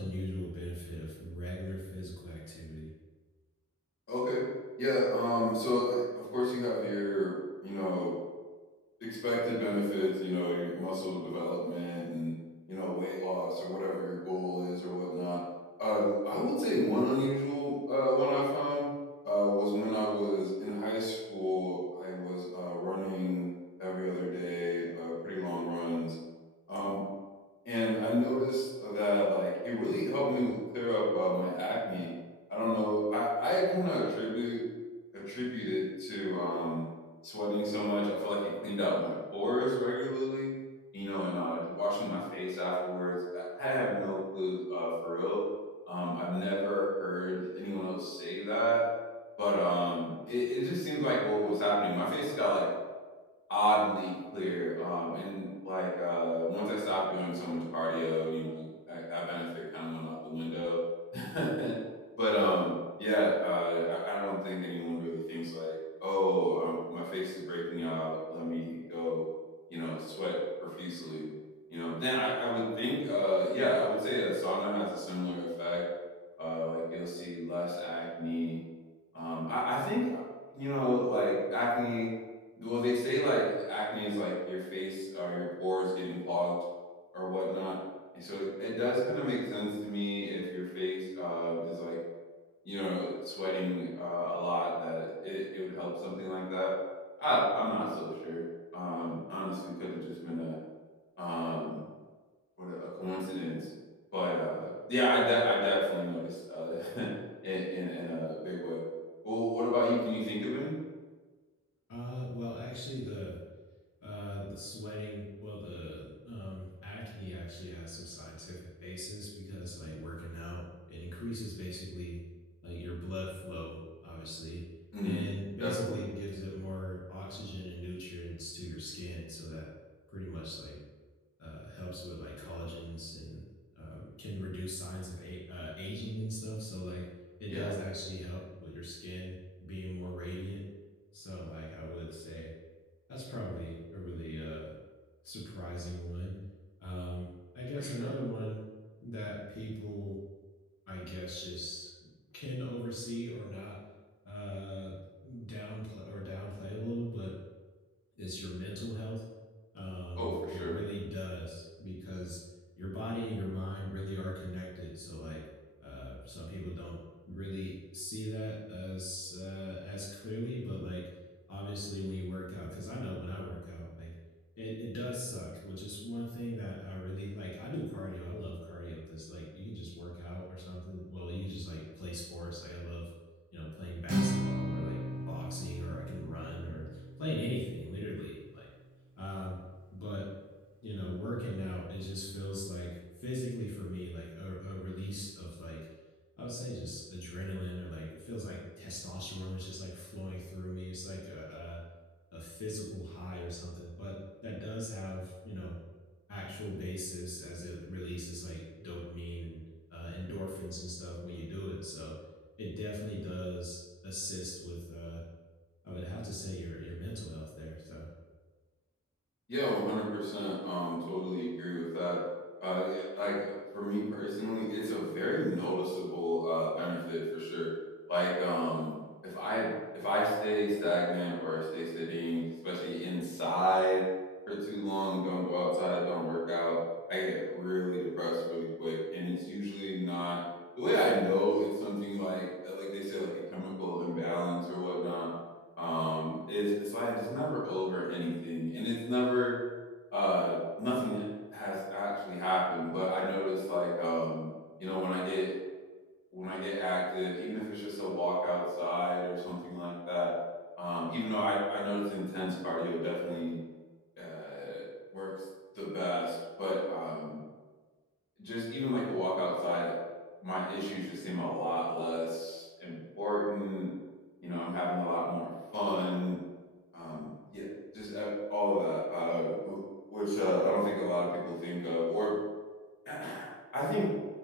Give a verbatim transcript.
unusual benefit of regular physical activity? Okay. Yeah, um, so, uh, of course, you have your, you know, expected benefits, you know, your muscle development and, you know, weight loss or whatever your goal is or whatnot. Um, I would say one unusual, uh, one I found, uh, was when I was in high school, I was, uh, running every other day, uh, pretty long runs. Um, and I noticed that, like, it really helped me clear up, uh, my acne. I don't know, I I kinda attribute attribute it to, um, sweating so much. I feel like it cleaned out my pores regularly, you know, and, uh, washing my face afterwards. I I have no clue, uh, for real. Um, I've never heard anyone else say that, but, um, it it just seems like what was happening. My face got, like, oddly clear, um, and, like, uh, once I stopped doing so much cardio, you know, that that benefit kinda went out the window. But, um, yeah, uh, I I don't think anyone really thinks like, "Oh, um, my face is breaking out, let me go, you know, sweat profusely." You know? Then I I would think, uh, yeah, I would say a sauna has a similar effect. Uh, like, you'll see less acne. Um, I I think, uh, you know, like, acne well, they say, like, acne is like your face or your pores getting clogged or whatnot, and so it it does kinda make sense to me if your face, uh, is, like, you know, sweating, uh, a lot that it it would help something like that. I I'm not so sure. Um, honestly, could have just been a, um, what a a coincidence. But, uh, yeah, I de I definitely noticed, uh, in in in a big way. Well, what about you? Can you think of any? Uh, well, actually, the uh, the sweating, well, the um, acne actually has some scientific basis because, like, working out, it increases basically like your blood flow, obviously, Mhm. and basically Definitely. it gives it more oxygen and nutrients to your skin, so that pretty much like uh, helps with like collagens and um, can reduce signs of a- uh, aging and stuff. So like it Yeah. does actually help with your skin being more radiant. So like I would say that's probably a really uh surprising one. Um, I For guess sure. another one that people I guess just can oversee or not uh downplay or downplay a little, but is your mental health. Oh, Um, for it sure. really does because your body and your mind really are connected. So like uh some people don't really see that as uh as clearly, but like obviously when you work out, because I know when I work out, like it, it does suck, which is one thing that I really like. I do cardio. I love cardio because like you can just work out or something. Well, you can just like play sports. Like I love, you know, playing basketball or like boxing, or I can run or playing anything literally, like um but you know working out, it just feels like physically for me like a, a release of like I would say just adrenaline, or like it feels like testosterone is just like flowing through me. It's like a, a a physical high or something, but that does have, you know, actual basis as it releases like dopamine and uh, endorphins and stuff when you do it. So it definitely does assist with uh I would have to say your your mental health there, so Yeah, one hundred percent, um, totally agree with that. Uh, yeah, like, for me personally, it's a very noticeable, uh, benefit for sure. Like, um, if I if I stay stagnant or I stay sitting, especially inside for too long, don't go outside, don't work out, I get really depressed really quick, and it's usually not the way I know it's something like uh, like they say, like a chemical imbalance or whatnot. Um, it's it's like just never over anything, and it's never uh, nothing has actually happened, but I noticed, like, um, you know, when I get when I get active, even if it's just a walk outside or something like that, um, even though I I notice intense cardio definitely, uh, works the best, but, um, just even, like, a walk outside, my issues just seem a lot less important, you know, I'm having a lot more fun, um, yeah, just, uh, all of that, uh, w which, uh, I don't think a lot of people think of, or I think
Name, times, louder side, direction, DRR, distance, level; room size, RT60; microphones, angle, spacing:
voice 1, 0.0-2.9 111.9-113.4 114.0-122.2 122.6-124.6 125.0-129.7 130.1-130.7 131.4-133.4 133.8-137.0 137.4-139.3 139.6-140.6 141.1-142.5 143.1-144.7 145.2-146.3 146.8-147.3 147.5-148.6 149.0-150.2 150.9-153.8 154.2-157.4 158.2-159.2 159.7-162.4 162.8-165.4 165.8-167.0 167.3-171.0 171.5-174.1 174.6-183.1 183.5-185.0 185.3-188.7 189.2-189.6 189.9-190.2 190.8-195.8 196.4-201.8 202.3-205.7 206.3-209.6 209.9-212.2 212.6-215.2 215.8-218.1, equal, 85° left, -6 dB, 0.6 m, -40 dB
voice 2, 4.1-4.4 4.8-7.3 7.6-8.1 9.0-12.3 12.7-15.4 15.8-18.9 19.2-23.5 23.8-26.1 26.7-27.0 27.6-32.1 32.5-34.6 35.3-36.8 37.2-40.5 40.9-45.4 45.9-48.8 49.4-52.7 53.5-60.8 61.1-61.7 62.2-62.7 63.0-69.2 69.7-71.2 71.7-75.8 76.4-78.6 79.1-80.2 80.5-82.1 82.6-86.6 87.1-87.8 88.1-92.0 92.6-96.7 97.2-98.4 98.7-100.5 101.2-101.8 102.6-103.7 104.1-107.1 107.4-108.8 109.2-110.7 124.9-125.2 125.6-126.0 137.5-137.7 147.8-148.1 160.2-160.8 219.5-222.2 222.6-227.7 228.1-228.9 229.2-234.0 234.5-236.8 237.1-240.4 240.8-245.3 245.8-249.6 250.1-251.2 251.5-254.5 254.8-255.5 256.3-260.3 260.8-263.6 264.2-264.8 265.1-265.3 265.7-267.4 268.4-270.0 270.4-273.9 274.4-276.4 276.9-277.7 277.9-279.8 280.1-282.3 283.1-284.1, equal, 50° left, -5 dB, 0.9 m, -32 dB
Acoustic guitar, 184.1-188.3, right 1 dB, 40° right, 0.5 m, -36 dB
2.3 x 2.1 x 3.0 m, 1.3 s
head